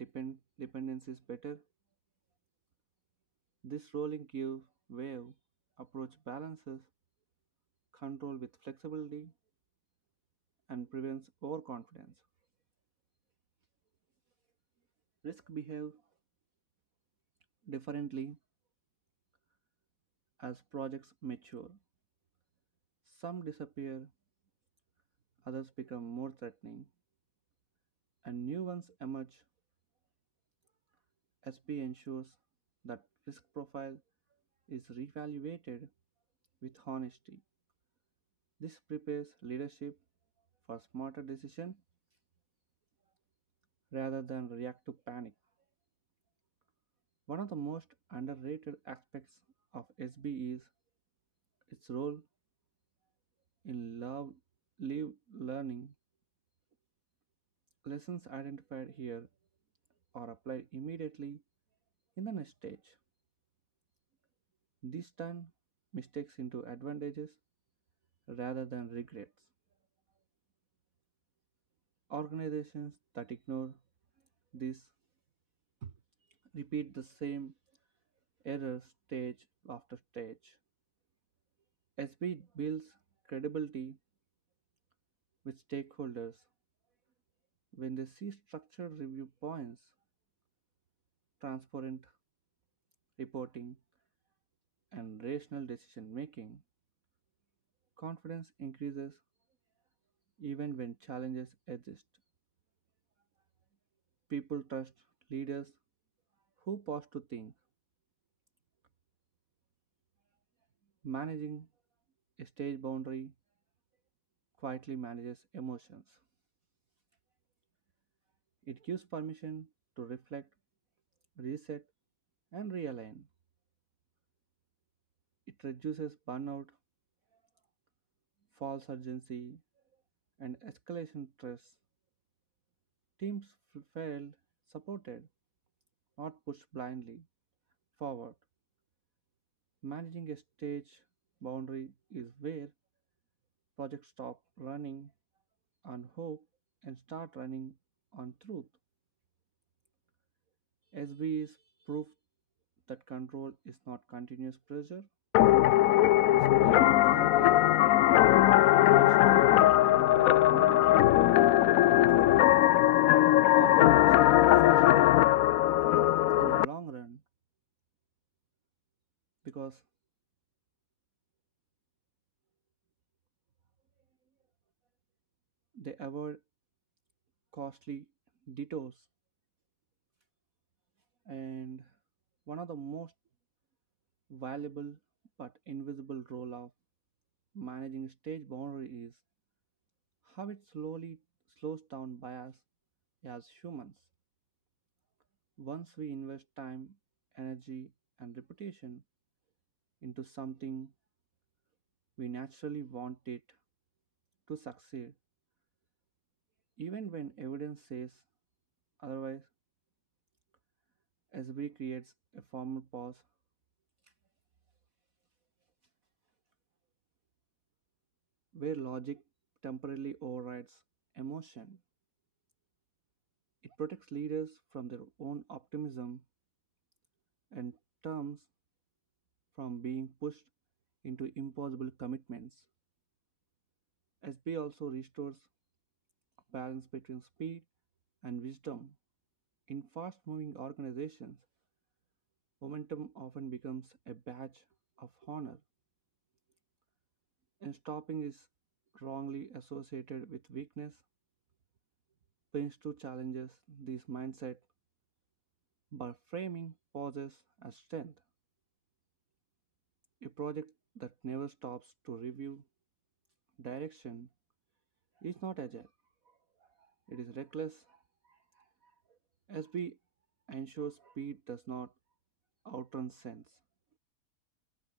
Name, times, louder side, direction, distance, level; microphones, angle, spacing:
voice 1, 0.0-1.6 3.6-5.3 5.8-6.9 7.9-9.3 10.7-12.1 15.2-16.0 17.7-18.4 20.4-21.8 23.1-24.1 25.4-26.9 28.2-29.4 31.4-32.4 32.8-34.0 34.7-35.9 36.6-37.4 38.6-40.0 40.7-41.8 43.9-45.3 47.3-49.4 49.7-50.7 51.7-52.3 53.6-54.4 54.8-55.9 57.8-59.3 60.1-61.4 62.2-63.0 64.8-65.5 65.9-67.4 68.3-69.3 72.1-73.8 74.5-74.9 75.8-75.9 76.5-77.5 78.4-79.4 79.7-80.6 82.0-83.0 83.3-84.0 85.5-86.4 87.7-89.9 91.4-92.1 93.2-93.8 94.9-96.6 98.0-99.2 100.4-102.0 104.3-104.9 105.3-105.7 106.6-107.5 111.0-111.7 112.4-113.3 114.6-116.2 118.7-119.7 120.0-120.5 121.4-121.8 122.5-123.3 125.5-126.8 128.5-129.6 130.4-131.7 133.2-134.4 134.7-135.3 136.2-137.3 138.0-138.3 139.8-141.0 141.4-142.7 143.8-145.1 145.8-146.5 146.8-147.8 148.1-148.7 150.9-152.1 152.9-155.1 156.3-157.6 158.9-161.0 163.6-165.1 166.4-167.2 169.4-169.8 175.7-176.4 177.5-178.1 178.5-179.1 181.3-182.0 182.5-183.1 184.3-185.0 185.4-186.7 187.5-189.2 190.2-191.2 191.6-192.6 193.2-194.0 195.6-197.0 197.3-197.9 198.2-199.0 200.0-200.9 202.2-203.4 204.5-205.1 206.8-208.2 209.0-209.5 211.3-213.2 218.5-219.2 219.6-220.8 221.1-221.8 223.6-226.2 227.5-227.8 228.0-228.5 229.6-230.4 231.0-232.7 234.2-235.5 236.5-237.6 238.2-239.0 239.7-241.4 242.6-244.6 245.0-245.6 247.6-248.5 248.9-251.0 252.5-254.6 255.9-258.1 260.2-262.6 263.6-264.3 265.2-265.9 266.3-266.4 267.1-268.0 268.2-268.9 269.5-270.0 270.5-271.9 272.7-273.6, right 7 dB, 55° right, 1.8 m, -41 dB
sound 1, 155.3-166.7, left 14 dB, 65° left, 0.9 m, -21 dB
omnidirectional pair, 1.8 m